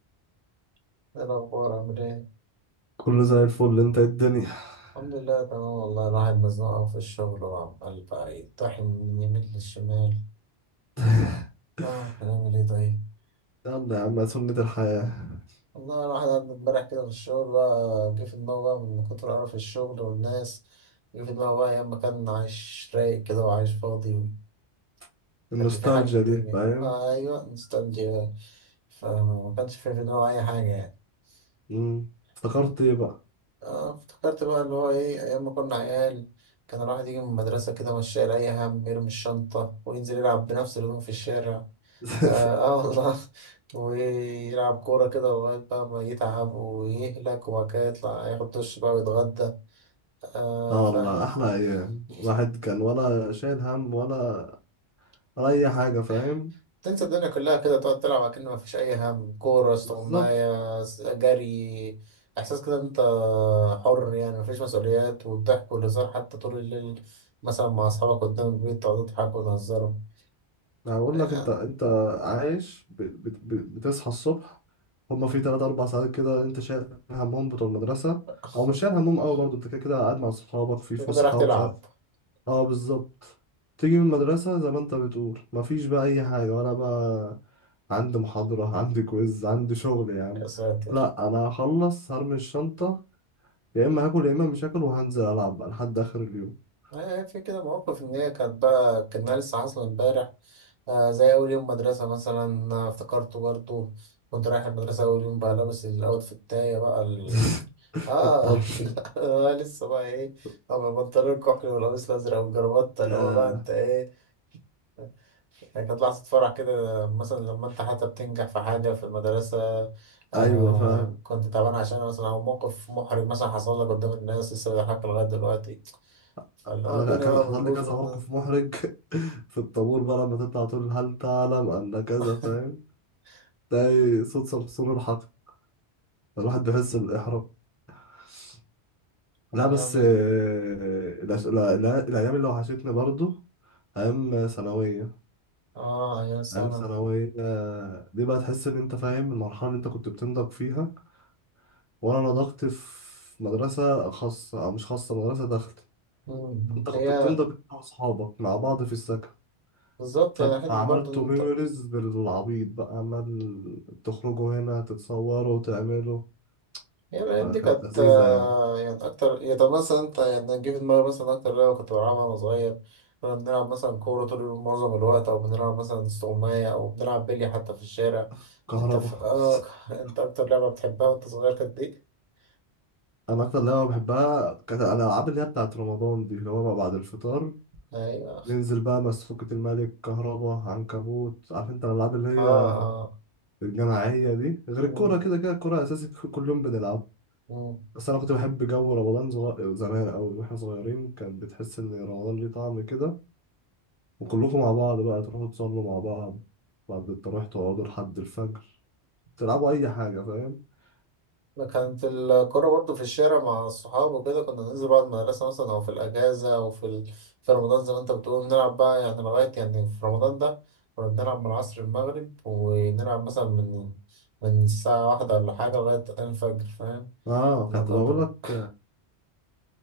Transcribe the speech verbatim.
ايه الأخبار عامل ايه؟ كله زي الفل. انت ايه الدنيا؟ الحمد لله تمام والله، الواحد مزنوق في الشغل وعمال بقى يطحن من يمين للشمال. اه هنعمل ايه طيب؟ يلا يا عم، سنة الحياة. والله الواحد قعد امبارح كده في الشغل بقى، جه في دماغه بقى من كتر قرف الشغل والناس. جه في دماغه بقى أيام ما كان عايش رايق كده وعايش فاضي. كانش في حاجة في النوستالجيا دي، الدنيا، فاهم؟ آه أيوة نوستالجيا. فما كانش في في دماغه أي حاجة يعني. مم. افتكرت ايه بقى؟ آه، افتكرت بقى اللي هو ايه ايام ما كنا عيال. كان الواحد يجي من المدرسة كده مش شايل أي هم، يرمي الشنطة وينزل يلعب بنفس الهدوم في الشارع. آه, آه والله. ويلعب كورة كده لغاية بقى ما يتعب ويهلك، وبعد كده يطلع ياخد دش بقى ويتغدى. آه اه والله، فاهم. احلى ايام. الواحد كان ولا شايل هم ولا ولا اي حاجة، فاهم؟ تنسى الدنيا كلها كده، تقعد تلعب أكن ما فيش أي هم، كورة بالظبط. استغماية جري. إحساس كده أنت حر يعني، مفيش مسؤوليات، والضحك والهزار حتى طول الليل. مثلا مع أصحابك قدام البيت تقعدوا تضحكوا وتهزروا. انا بقول لك، انت آه، انت عايش ب... ب... ب... بتصحى الصبح. هما في تلات أربع ساعات كده انت شايل همهم بتوع المدرسة. او مش شايل همهم قوي برضه، انت كده كده قاعد مع صحابك في كده راح فسحة ومش عارف. تلعب. اه بالظبط. تيجي من المدرسة زي ما انت بتقول، مفيش بقى أي حاجة، ولا بقى عندي محاضرة، عندي كويز، عندي شغل يا يا عم. ساتر. لا، أنا هخلص هرمي الشنطة، يا إما هاكل يا إما مش هاكل، وهنزل ألعب بقى لحد آخر اليوم. آه، في كده مواقف إن هي كانت بقى كنا لسه حاصلة إمبارح. آه زي أول يوم مدرسة مثلا، آه، افتكرته برضه. كنت رايح المدرسة أول يوم بقى لابس الأوت التاية بقى ال... آه الطرش. آه، لسه بقى إيه. أما البنطلون الكحلي والقميص الأزرق والجرافطة، اللي هو بقى يا أنت إيه. يعني كانت لحظة فرح كده، مثلا لما أنت حتى بتنجح في حاجة في المدرسة. أيوة آه فاهم. كنت تعبان عشان مثلا، أو موقف محرج مثلا حصل لك قدام الناس لسه بيضحك لغاية دلوقتي. فاللي هو أنا الدنيا كان بقى حصل لي بتبوظ كذا والله. موقف محرج في الطابور بقى، لما تطلع تقول هل تعلم أن كذا، فاهم؟ تلاقي صوت صرصور الحقل، الواحد بيحس بالإحراج. لا بس آه، الأس- لا- لا- الأيام اللي وحشتني برضو أيام ثانوية. آه يا أيام سنة. ثانوية دي بقى تحس إن أنت فاهم المرحلة اللي أنت كنت بتنضج فيها. وأنا نضجت في مدرسة خاصة، أو مش خاصة، مدرسة داخلي. مم. فأنت كنت هي بتنضج أنت وأصحابك مع بعض في السكن. بالظبط ف- يعني حتة برضه فعملتوا أنت. ميموريز بالعبيط بقى، عمال تخرجوا هنا تتصوروا وتعملوا. هي الأيام دي فكانت كانت لذيذة يعني. آه، يعني أكتر، يعني طب مثلا أنت يعني جه في دماغي مثلا أكتر لعبة كنت بلعبها وأنا صغير. كنا بنلعب مثلا كورة طول اليوم معظم الوقت، أو بنلعب مثلا استغماية، أو بنلعب بلي حتى في الشارع. أنت في كهربا. آه أنت أكتر لعبة بتحبها وأنت صغير كانت دي؟ أنا أكتر لعبة بحبها كانت الألعاب اللي هي بتاعت رمضان دي، اللي هو بعد الفطار أيوه. ننزل بقى مسفوكة الملك، كهربا، عنكبوت، عارف انت الألعاب اللي آه هي آه. الجماعية دي، غير الكورة. مم. كده كده الكورة أساسي كل يوم بنلعب. مم. بس أنا كنت بحب جو رمضان زغ- زمان أوي، وإحنا صغيرين كان بتحس إن رمضان ليه طعم كده. وكلكم مع بعض بقى تروحوا تصلوا مع بعض، بعد التراويح تقعدوا لحد الفجر تلعبوا أي حاجة، فاهم؟ كانت الكورة برضه في الشارع مع الصحاب وكده، كنا ننزل بعد المدرسة مثلا أو في الأجازة أو في ال... في رمضان زي ما أنت بتقول نلعب بقى يعني لغاية يعني في رمضان ده. كنا بنلعب من العصر المغرب، ونلعب مثلا من من الساعة واحدة ولا حاجة لغاية الفجر، فاهم؟ آه، أنا كنت كنت بقول لك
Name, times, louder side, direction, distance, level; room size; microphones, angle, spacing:
voice 1, 1.1-2.2 4.9-10.2 11.8-13.0 15.7-20.6 21.1-24.3 25.6-28.5 29.0-30.9 33.6-36.2 36.7-41.6 42.3-49.5 50.2-51.2 56.1-56.2 56.8-61.9 62.4-67.0 67.4-70.0 71.2-71.4 81.0-81.7 90.4-90.9 96.9-100.3 100.5-103.9 104.3-107.4 108.1-108.6 109.2-114.0 115.0-115.1 115.7-119.9 120.3-125.7 126.7-128.2 132.2-132.5 133.3-133.4 139.6-140.0 145.7-146.9 156.3-157.4 160.0-161.3 167.1-172.8 173.2-178.3 178.8-181.9 187.9-188.5 192.4-193.1 194.8-195.1 197.5-197.8 211.6-220.6 221.0-223.9 224.4-227.1 227.7-228.2 228.4-228.7, right 5 dB, 70° right, 1.1 m, -26 dB
voice 2, 3.1-5.1 11.0-11.5 11.8-12.2 13.6-15.4 25.5-26.9 31.7-32.1 32.4-33.2 42.0-42.4 50.7-54.5 55.4-56.5 60.1-60.2 70.8-74.5 75.1-78.2 78.5-81.7 82.5-83.3 83.8-87.3 87.9-90.4 90.9-93.0 93.7-96.5 107.2-107.7 107.9-108.1 108.4-108.9 113.1-113.6 120.3-121.1 126.8-132.8 133.7-135.2 136.4-137.4 137.9-138.6 139.5-143.3 144.0-145.1 146.5-149.9 150.2-150.9 152.0-155.7 156.9-159.2 160.4-166.2 167.4-167.6 168.0-168.4 178.7-179.0 179.4-179.6 183.3-187.5 188.4-192.8 193.6-197.0 197.9-203.1 204.2-206.3 206.9-208.6 209.4-210.6 227.3-228.7, right 1 dB, 20° left, 0.6 m, -26 dB
3.1 x 2.0 x 3.1 m
omnidirectional pair, 1.1 m